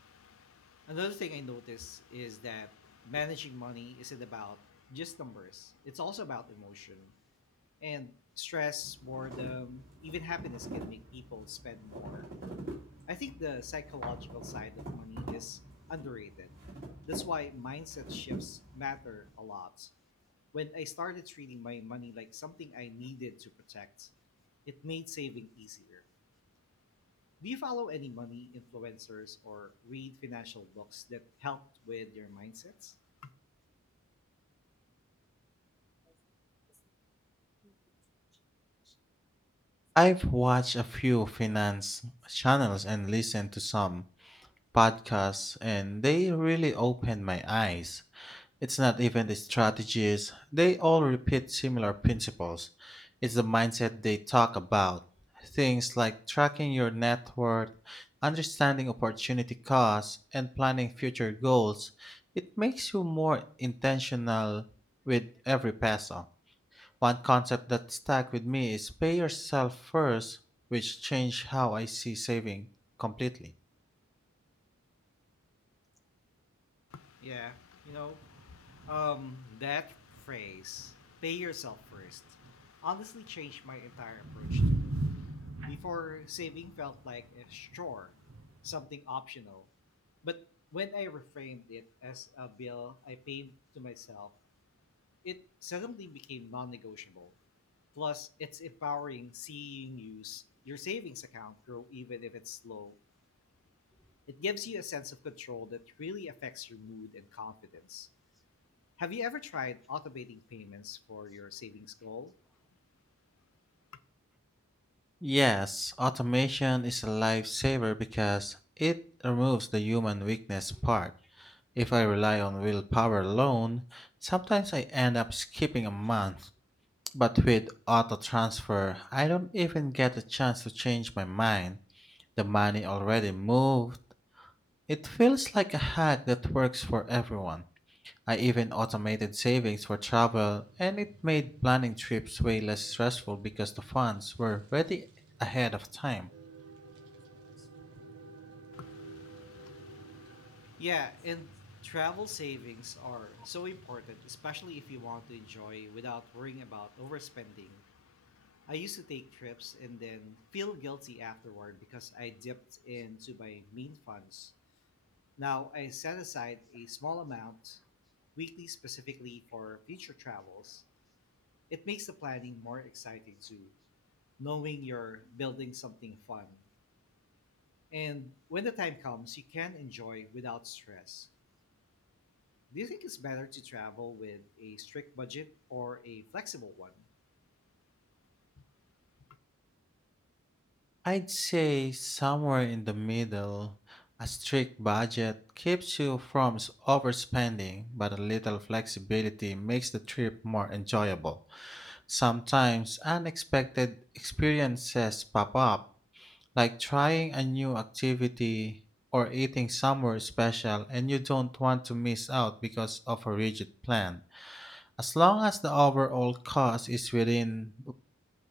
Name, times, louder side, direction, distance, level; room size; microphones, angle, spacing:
voice 1, 0.0-7.1 7.8-12.2 13.1-15.6 15.9-16.5 17.1-19.9 20.5-24.1 24.7-26.0 27.4-32.9 33.2-33.3 76.9-88.2 88.6-89.7 90.2-90.4 90.7-94.3 95.2-97.3 98.0-102.9 104.3-108.1 109.0-112.3 148.7-164.5 165.4-167.8 168.4-170.8 171.7-173.7 174.4-176.6 177.9-181.3 182.7-187.0, left 6 dB, 65° left, 0.6 m, -41 dB
sound 1, 8.8-19.3, right 1 dB, 40° right, 3.2 m, -45 dB
voice 2, 40.0-44.4 44.7-55.0 55.4-62.2 62.6-64.6 65.1-66.2 66.8-70.4 70.7-72.7 73.0-73.5 115.2-118.9 119.2-121.1 121.4-126.5 127.1-131.8 132.4-134.0 134.4-134.5 134.9-137.6 138.0-145.1 145.4-146.3 191.0-205.8 206.2-208.8 209.1-217.9, equal, ahead, 0.3 m, -29 dB
sound 2, 77.9-79.2 79.5-79.6 79.9-82.7 83.3-88.8, right 2 dB, 65° right, 1.0 m, -36 dB
sound 3, 139.7-155.7, right 3 dB, 85° right, 1.4 m, -54 dB
8.1 x 4.0 x 6.7 m
head